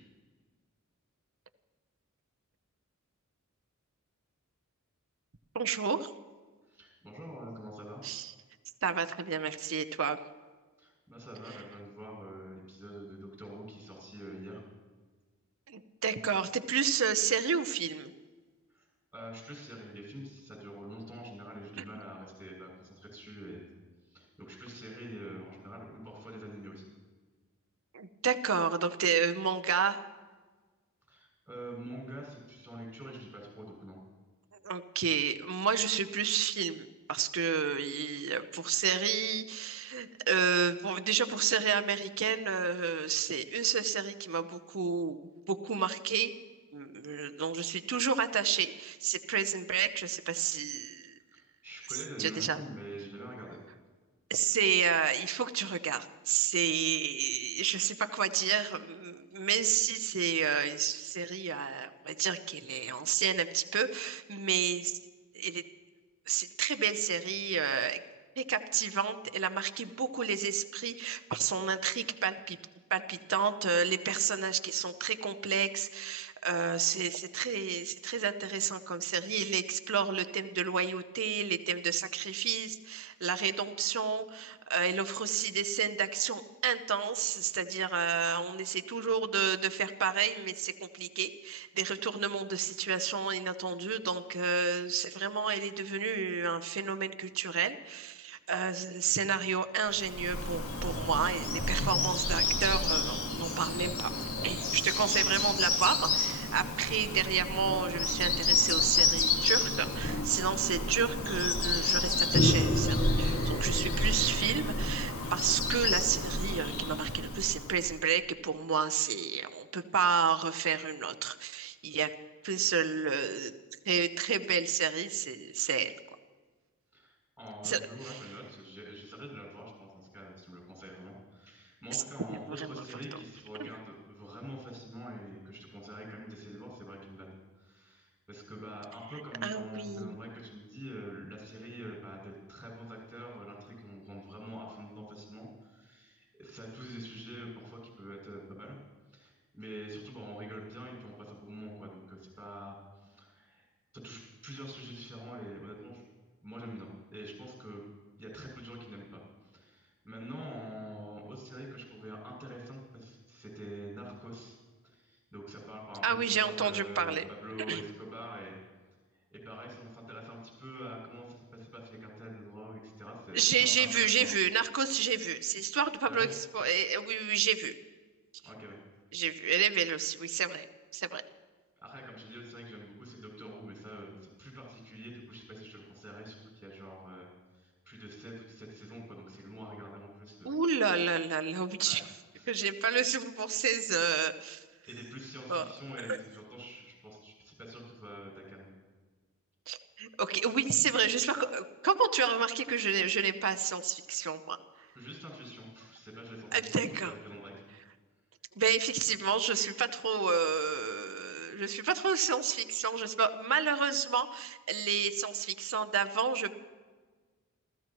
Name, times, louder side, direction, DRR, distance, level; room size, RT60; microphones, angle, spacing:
voice 1, 5.5-6.1 8.0-8.3 8.8-10.2 15.7-18.1 21.8-21.9 27.9-30.0 34.6-45.2 45.5-46.3 46.7-51.1 52.2-52.6 54.3-65.0 65.3-65.6 66.3-68.0 68.4-72.6 72.9-104.1 104.4-122.1 122.4-123.5 123.9-125.9 127.6-128.2 131.9-132.0 132.3-132.8 133.6-133.7 139.4-140.1 166.0-167.2 167.7-167.8 173.3-177.7 179.1-180.6 180.9-181.2 190.4-192.0 192.5-194.6 195.5-195.7 199.7-204.6 206.5-207.1 208.6-216.5, right 7 dB, 65° right, 11 dB, 0.8 m, -30 dB
voice 2, 6.7-8.0 10.8-14.6 18.7-18.8 19.1-23.6 24.1-26.9 31.1-34.0 51.3-53.6 126.9-148.8 149.1-156.0 156.4-157.8 158.2-164.5 164.8-168.6 169.1-174.3 176.1-176.3 178.4-178.8 181.8-190.5 191.8-192.0 192.4-192.5 194.9-198.7 204.9-207.5, right 1 dB, 5° right, -1 dB, 7.0 m, -46 dB
Bird vocalization bird call bird song, 100.0-118.0, left 3 dB, 85° left, 2.2 m, -31 dB
sound 1, 112.3-117.0, left 1 dB, 35° left, 1.3 m, -32 dB
29.5 x 15.0 x 3.1 m, 1.4 s
head